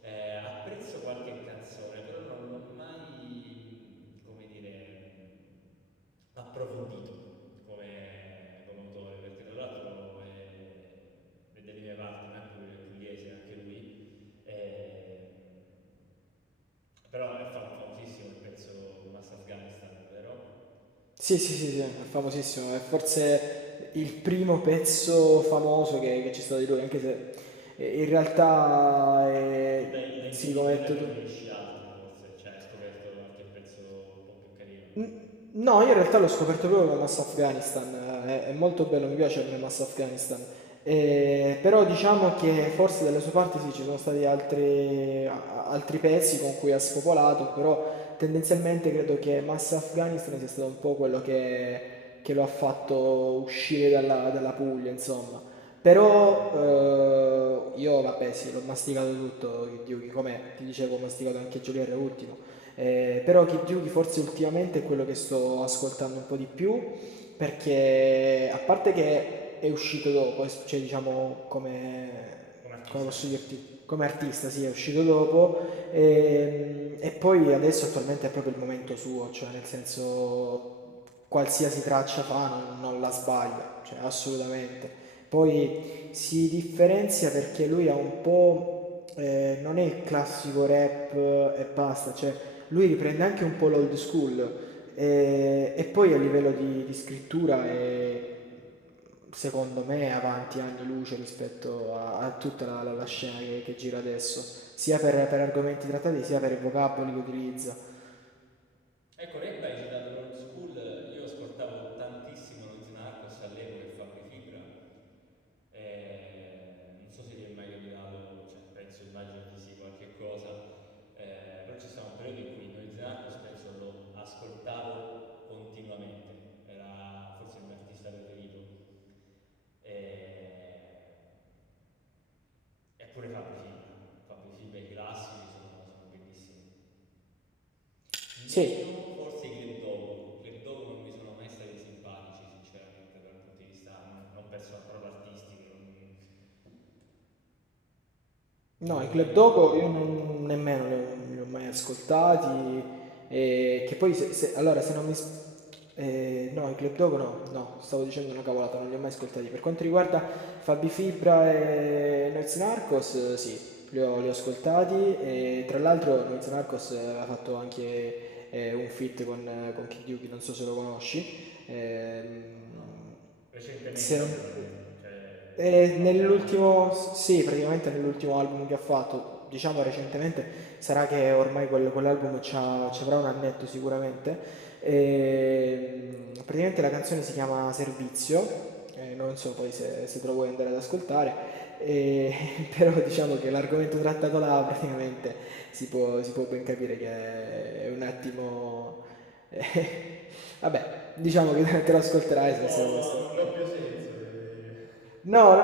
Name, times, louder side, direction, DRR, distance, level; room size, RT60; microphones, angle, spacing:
voice 1, 0.0-5.7 6.3-7.2 7.7-11.2 11.5-13.9 14.5-15.6 17.1-20.4 29.8-34.9 72.6-73.2 102.9-103.2 109.2-114.7 115.7-120.8 121.2-125.1 125.4-128.6 129.8-131.2 133.0-133.9 134.3-136.6 138.0-146.3 146.6-146.7 148.8-149.6 172.5-173.0 173.5-176.5 202.3-205.2, right 1 dB, 60° right, -1 dB, 6.7 m, -42 dB
voice 2, 21.2-23.6 23.9-29.9 30.4-30.8 35.0-35.1 35.5-51.8 52.2-69.2 69.6-72.4 72.9-73.6 73.9-80.6 81.3-84.7 85.0-88.6 89.2-98.4 99.3-108.1 138.5-138.7 148.8-152.8 153.3-155.2 156.0-163.6 163.9-173.1 174.0-174.6 175.6-179.2 179.5-188.5 189.0-200.0 200.3-200.8 201.2-203.2 205.2-205.6, right 2 dB, 35° right, 6 dB, 0.8 m, -26 dB
29.0 x 28.0 x 5.2 m, 2.4 s
head